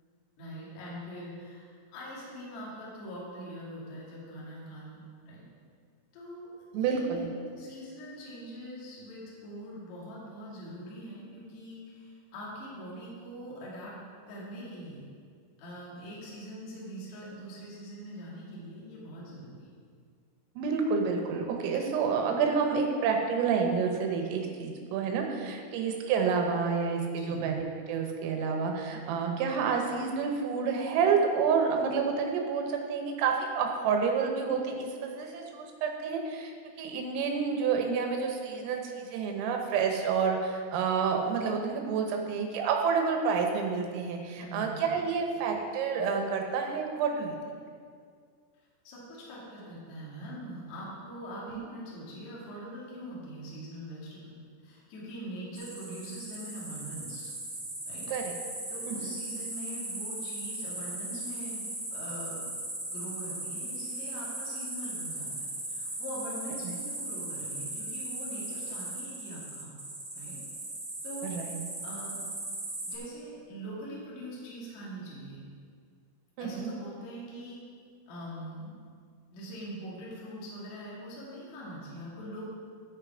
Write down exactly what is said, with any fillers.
Right and फिर ice cream आपका through out the year होता है जब खाना खा लो, राइट? तो बिल्कुल। ये सीज़नल चेंजेस विद फूड बहुत-बहुत ज़रूरी हैं क्योंकि आपकी बॉडी को अडैप्ट करने के लिए अ, एक सीज़न से तीसरा दूसरे सीज़न में जाने के लिए ये बहुत ज़रूरी है। बिल्कुल, बिल्कुल। ओके, सो अगर हम एक प्रैक्टिकल एंगल से देखें इस चीज़ को, है ना? टेस्ट के अलावा या इसके जो जी। बेनिफिट है उसके अलावा अ, क्या अ, सीज़नल फूड हेल्थ और अ, मतलब होता है ना कि बोल सकते हैं कि काफ़ी अफोर्डेबल भी होते हैं, इस वज़ह से चूज़ करते हैं क्योंकि इंडियन जो इंडिया में जो सीज़नल चीज़ें हैं ना फ्रेश और अ, मतलब होता है ना कि बोल सकते हैं कि अफोर्डेबल प्राइस में मिलते हैं। अ, क्या राइट। ये फैक्टर अ, करता है? What do you think? सब कुछ फैक्टर करता है मैम। आपको आप एक मिनट सोचिए अफोर्डेबल क्यों होती है सीज़नल वेजिटेबल? क्योंकि nature produces them in abundance, right? Correct. तो हुँ, उस हुँ। सीज़न में वो चीज़ अबंडेंस में अ, ग्रो करती है इसीलिए आपका सीज़नल बन जाता है। वो अबंडेंस में क्यों ग्रो कर रही है? क्योंकि वो नेचर चाहती है कि आप खाओ, राइट? तो राइट। अ, जैसे लोकली प्रोड्यूस्ड चीज़ खानी चाहिए। हुँ, ऐसे हुँ। तो बोलते हैं कि अम, जैसे इम्पोर्टेड फ्रूट्स वगैरह है वो सब नहीं खाना चाहिए। आपको लोकल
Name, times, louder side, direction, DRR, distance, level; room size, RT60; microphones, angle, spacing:
voice 1, 0.4-5.0 5.3-5.4 6.1-6.5 6.7-13.9 14.3-15.1 15.6-19.7 27.1-27.4 44.4-44.8 48.8-54.4 54.6-57.3 57.9-58.1 58.7-61.6 61.9-62.6 62.9-69.8 70.1-70.4 71.0-71.3 71.8-72.2 72.8-75.4 76.4-77.6 78.1-78.7 79.3-82.5, equal, 60° left, -7 dB, 4.3 m, -43 dB
voice 2, 6.7-7.3 20.6-36.5 36.8-47.6 51.5-51.6 58.1-58.3 58.9-59.2 66.6-66.7 71.2-71.6 76.4-76.7, right 5 dB, 85° right, 2 dB, 3.8 m, -29 dB
sound 1, 55.5-72.9, right 2 dB, 45° right, 0.9 m, -38 dB
13.5 x 6.9 x 5.0 m, 2.1 s
omnidirectional pair, 5.8 m